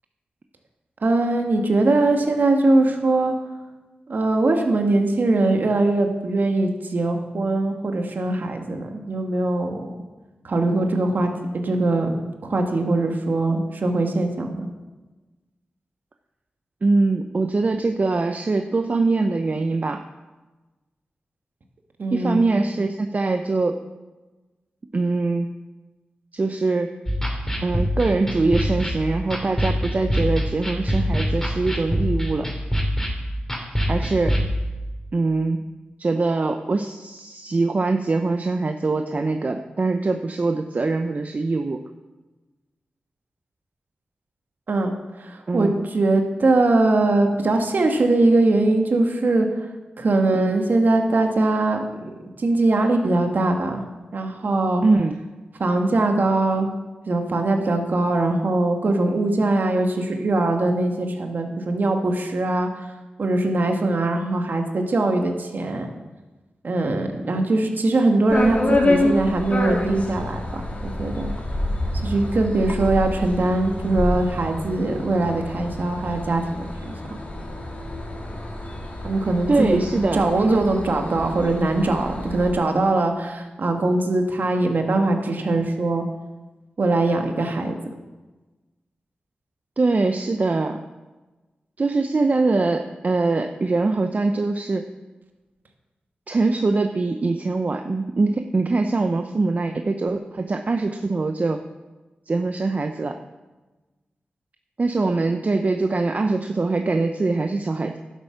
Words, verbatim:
呃，你觉得现在就是说，呃，为什么年轻人越来越不愿意结婚或者生孩子呢？你有没有考虑过这个话题，这个话题或者说社会现象呢？嗯，我觉得这个是多方面的原因吧。一方面嗯是现在就，嗯，就是，嗯，个人主义盛行，然后大家不再觉得结婚生孩子是一种义务了，而是，嗯，觉得我喜欢结婚生孩子我才那个，但是这不是我的责任或者是义务。嗯，我嗯觉得比较现实的一个原因就是，可能现在大家嗯经济压力比较大吧，然后嗯房价高，比如房价比较高，然后各种物价呀，尤其是育儿的那些成本，比如说尿不湿啊，或者是奶粉啊，然后孩子的教育的钱，嗯，然后就是其实很多人他自己现在还没有稳定下来吧，我觉得。其实更别说要承担，就是说孩子未来的开销，还有家庭的开销，他们可能自对，己是的。找工作都找不到，或者难找，可能找到了啊，工资他也没办法支撑说未来养一个孩子。对，是的，就是现在的呃人好像就是成熟的比以前晚。你你看，你看，像我们父母那一辈，就好像二十出头就结婚生孩子了，但是我们这一辈就感觉二十出头还感觉自己还是小孩子。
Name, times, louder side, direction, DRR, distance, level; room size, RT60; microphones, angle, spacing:
voice 1, 1.0-3.3 4.1-9.9 10.4-11.3 11.5-14.7 22.0-22.4 44.7-44.9 45.2-49.5 50.0-52.1 52.4-53.8 54.1-54.8 55.6-56.7 57.1-62.7 63.2-65.9 66.6-71.3 72.0-76.9 79.0-79.8 80.1-86.0 86.8-87.8, right 2 dB, 65° right, 3 dB, 1.8 m, -21 dB
voice 2, 16.8-20.0 22.1-23.8 24.9-25.5 26.3-26.9 27.6-32.5 33.9-34.4 35.1-35.7 36.0-41.8 45.5-45.8 50.3-50.6 54.8-55.2 79.5-80.3 89.8-90.8 91.8-94.8 96.3-101.6 102.3-103.2 104.8-108.0, right 3 dB, 45° right, 6 dB, 0.7 m, -23 dB
sound 1, 27.1-34.5, equal, 10° left, 3.1 m, -25 dB
Sound Walk - Birds, 68.3-82.5, left 1 dB, 40° left, 2.3 m, -28 dB
11.0 x 7.9 x 5.9 m, 1.2 s
cardioid pair, 50°, 3 cm